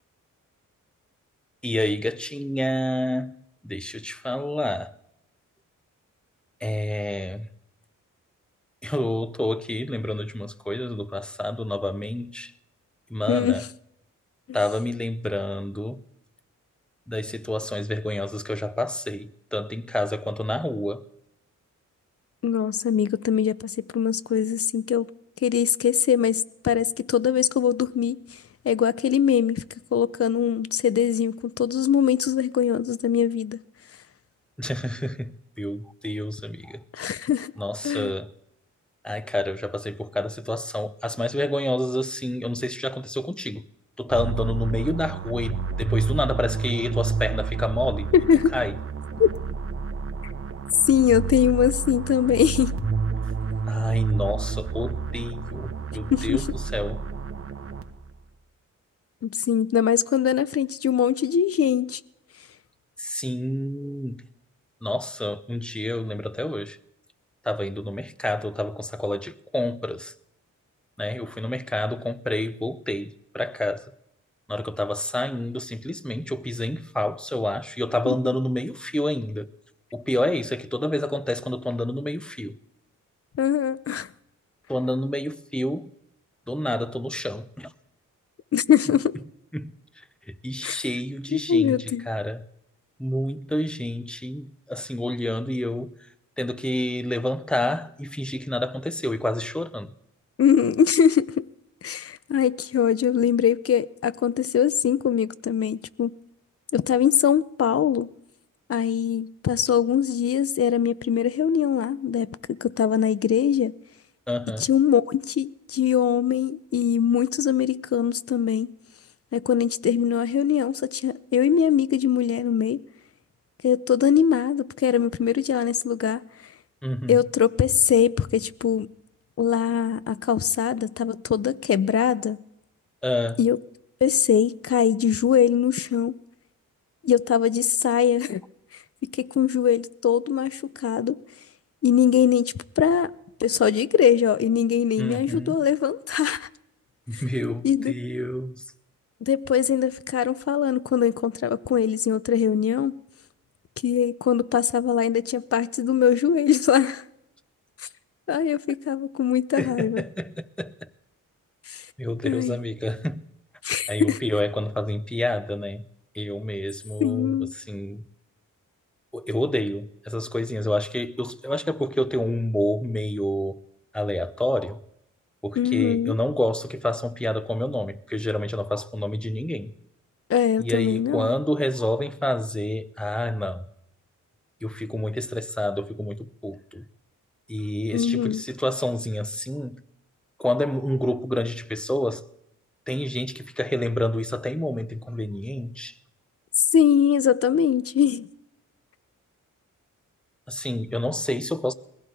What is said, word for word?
E aí, gatinha? Deixa eu te falar. É, Eu tô aqui lembrando de umas coisas do passado novamente. E, Hum, mana, tava me lembrando das situações vergonhosas que eu já passei, tanto em casa quanto na rua. Nossa, amiga, eu também já passei por umas coisas assim que eu queria esquecer, mas parece que toda vez que eu vou dormir é igual aquele meme, fica colocando um CDzinho com todos os momentos vergonhosos da minha vida. Meu Deus, amiga. Nossa. Ai, cara, eu já passei por cada situação. As mais vergonhosas, assim, eu não sei se já aconteceu contigo. Tu tá andando no meio da rua e depois do nada parece que tuas pernas ficam mole e tu cai. Sim, eu tenho uma assim também. Ai, nossa, odeio. Meu Deus do céu. Sim, ainda mais quando é na frente de um monte de gente. Sim. Nossa, um dia eu lembro até hoje. Tava indo no mercado, eu tava com sacola de compras, né? Eu fui no mercado, comprei, voltei pra casa. Na hora que eu tava saindo, simplesmente eu pisei em falso, eu acho, e eu tava andando no meio-fio ainda. O pior é isso, é que toda vez acontece quando eu tô andando no meio-fio. Aham. Tô andando no meio-fio, do nada tô no chão. E cheio de Meu gente, Deus. cara. Muita gente, assim, olhando e eu tendo que levantar e fingir que nada aconteceu e quase chorando. Hum. Ai, que ódio. Eu lembrei porque aconteceu assim comigo também. Tipo, eu tava em São Paulo. Aí passou alguns dias, era a minha primeira reunião lá, da época que eu tava na igreja, e Aham. tinha um monte de homem e muitos americanos também. Aí quando a gente terminou a reunião, só tinha eu e minha amiga de mulher no meio, que eu toda animada, porque era meu primeiro dia lá nesse lugar. Eu Uhum. tropecei, porque, tipo, lá a calçada tava toda quebrada, e Ah, eu tropecei, caí de joelho no chão, e eu tava de saia. Fiquei com o joelho todo machucado. E ninguém nem, tipo, pra pessoal de igreja, ó, e ninguém nem me ajudou a uhum. levantar. Meu E de- Deus. depois ainda ficaram falando, quando eu encontrava com eles em outra reunião, que quando passava lá ainda tinha partes do meu joelho lá. Ai, eu ficava com muita raiva. Meu Deus, Ai, amiga. Aí o pior é quando fazem piada, né? Eu mesmo, sim. assim, eu odeio essas coisinhas. Eu acho que eu, eu acho que é porque eu tenho um humor meio aleatório, porque eu Uhum. não gosto que façam piada com o meu nome, porque geralmente eu não faço com o nome de ninguém. É, eu E também aí, não. quando resolvem fazer, ah, não, eu fico muito estressado, eu fico muito puto. E esse tipo de Uhum. situaçãozinha assim, quando é um grupo grande de pessoas, tem gente que fica relembrando isso até em momento inconveniente. Sim, exatamente. Assim, eu não sei se eu posso.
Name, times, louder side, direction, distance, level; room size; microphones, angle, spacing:
voice 1, 1.6-3.4 3.6-4.9 6.6-7.5 8.8-12.5 13.1-13.6 14.5-16.0 17.1-21.0 34.6-36.8 37.6-38.3 39.0-43.6 44.0-48.1 48.5-48.7 53.7-57.0 63.0-64.2 64.8-66.8 67.4-70.1 71.0-73.9 74.5-79.5 79.9-82.6 84.7-85.9 86.5-87.7 89.5-91.8 92.1-92.4 93.0-96.0 96.4-99.9 114.3-114.7 126.8-127.2 133.0-133.4 145.0-145.6 147.1-148.7 159.6-160.9 162.0-163.3 163.9-165.8 166.1-168.0 169.1-173.6 173.9-174.8 175.4-179.7 180.6-183.7 184.6-186.8 187.5-189.8 190.4-192.2 192.9-195.9 200.5-201.7, left 1 dB, 5° left, 0.7 m, -28 dB
voice 2, 13.3-13.6 14.5-14.6 22.4-25.1 25.4-29.6 29.9-33.6 36.9-37.5 37.8-38.1 48.1-48.5 49.2-49.3 50.9-52.8 56.1-56.5 59.2-62.0 78.1-78.2 83.4-84.1 88.5-89.2 90.6-90.8 91.3-92.1 100.4-101.4 101.8-106.1 106.7-108.1 108.7-113.7 114.6-118.7 119.3-122.8 123.6-126.2 127.1-128.9 129.4-132.4 133.4-133.6 134.0-136.2 137.0-138.4 139.1-141.2 141.8-143.1 143.4-146.5 147.1-147.2 147.6-147.9 149.2-152.9 153.8-157.0 158.3-160.0 161.7-161.9 162.2-162.6 163.6-164.2 167.0-167.5 175.6-176.2 180.3-181.3 187.9-188.4 196.6-198.3, left 9 dB, 45° left, 0.6 m, -22 dB
sound 1, 44.1-58.2, right 5 dB, 45° right, 1.0 m, -30 dB
21.0 x 16.0 x 3.5 m
cardioid pair, 85°, 32 cm